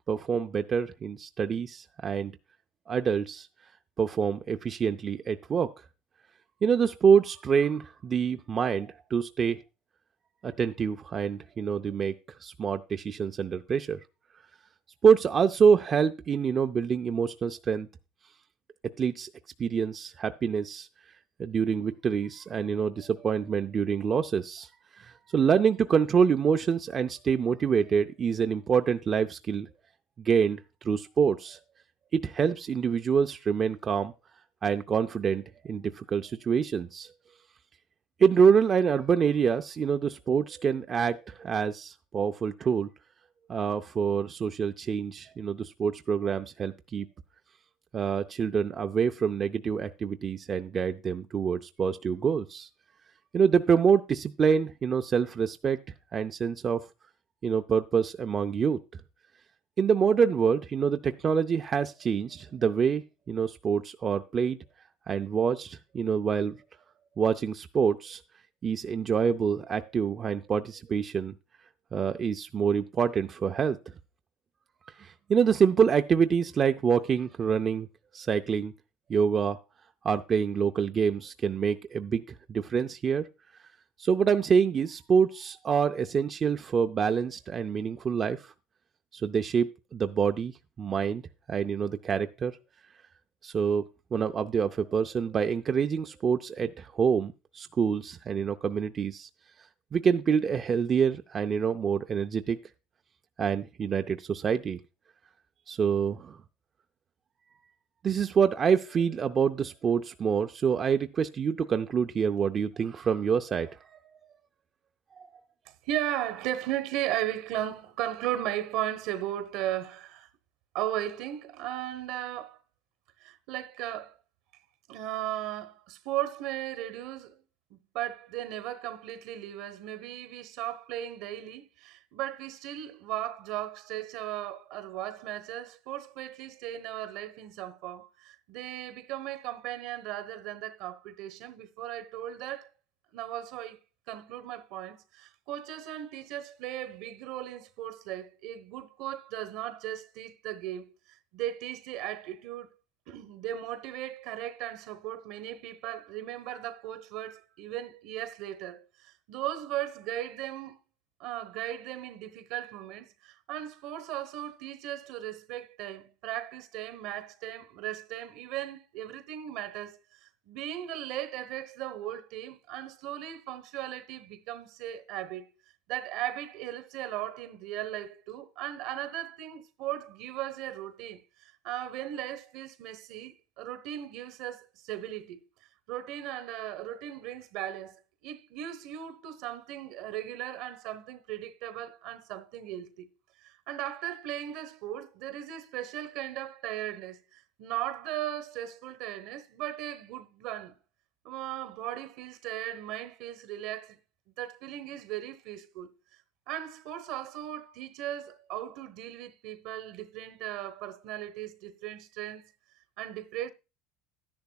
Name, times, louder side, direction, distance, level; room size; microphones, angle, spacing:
voice 1, 0.1-2.3 2.9-3.5 4.0-5.7 6.6-9.6 10.4-12.1 12.4-14.0 15.0-17.9 19.0-19.3 19.6-20.9 21.4-24.7 25.0-29.7 30.2-30.6 30.8-31.6 32.1-34.1 34.6-35.4 35.7-37.1 38.2-42.9 43.5-47.1 47.9-52.7 53.3-55.8 56.1-56.8 57.4-58.8 59.8-64.6 65.1-66.6 67.2-68.2 68.6-71.3 71.9-73.8 75.0-77.9 78.1-78.7 79.1-79.6 80.0-82.2 82.5-83.3 84.0-88.4 89.2-90.5 90.8-91.2 91.5-92.5 93.4-93.8 94.1-99.3 99.9-102.6 103.4-104.8 105.7-106.4 108.0-114.0 115.2-115.3, right 6 dB, 30° right, 0.5 m, -26 dB
voice 2, 115.8-120.3 120.7-122.6 123.2-124.2 124.9-127.4 127.7-142.7 143.1-143.8 144.1-150.9 151.3-152.7 153.1-160.8 161.2-175.5 175.9-185.4 185.9-193.1 193.4-200.8 201.2-204.0 204.4-205.9 206.5-212.5 213.0-213.5, right 13 dB, 65° right, 1.2 m, -37 dB
12.5 x 10.5 x 2.3 m
cardioid pair, 145°, 0 cm